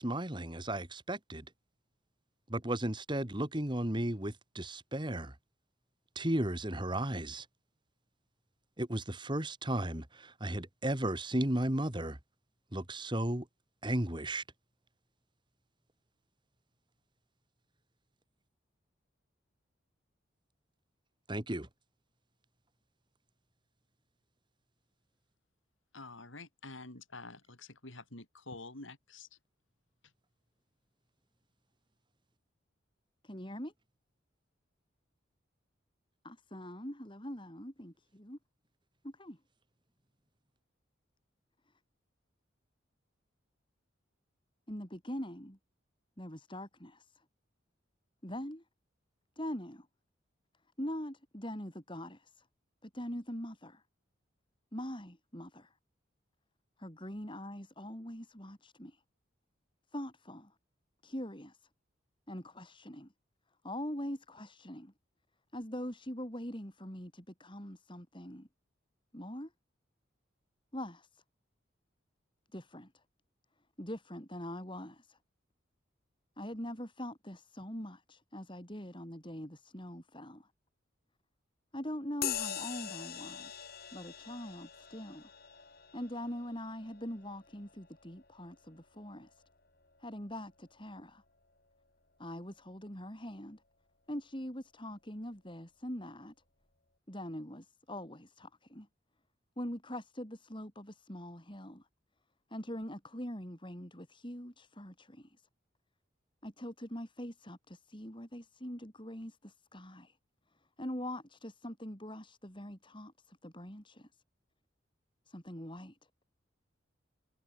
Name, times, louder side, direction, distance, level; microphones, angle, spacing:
voice 1, 0.0-1.4 2.5-5.3 6.2-7.5 8.8-12.2 12.7-13.4 13.8-14.4 21.3-21.7, right 1 dB, 25° right, 2.2 m, -34 dB
voice 2, 25.9-29.3, left 3 dB, 80° left, 5.3 m, -48 dB
voice 3, 33.2-33.7 36.2-38.4 39.0-39.4 44.7-45.6 46.2-47.2 48.2-48.6 49.4-49.9 50.8-52.5 52.8-53.8 54.7-55.7 56.8-59.0 59.9-60.5 61.0-61.7 62.3-63.1 63.6-64.9 65.5-68.5 69.1-69.5 70.7-71.2 72.5-73.0 73.8-75.2 76.4-80.5 81.7-83.6 83.9-85.3 85.9-89.4 90.0-91.2 92.2-93.6 94.1-96.3 97.1-98.9 99.6-101.9 102.5-105.5 106.4-110.2 110.8-114.1 115.3-116.0, equal, 25° left, 6.4 m, -43 dB
sound 1, 82.2-90.1, left 9 dB, 50° left, 5.4 m, -44 dB
head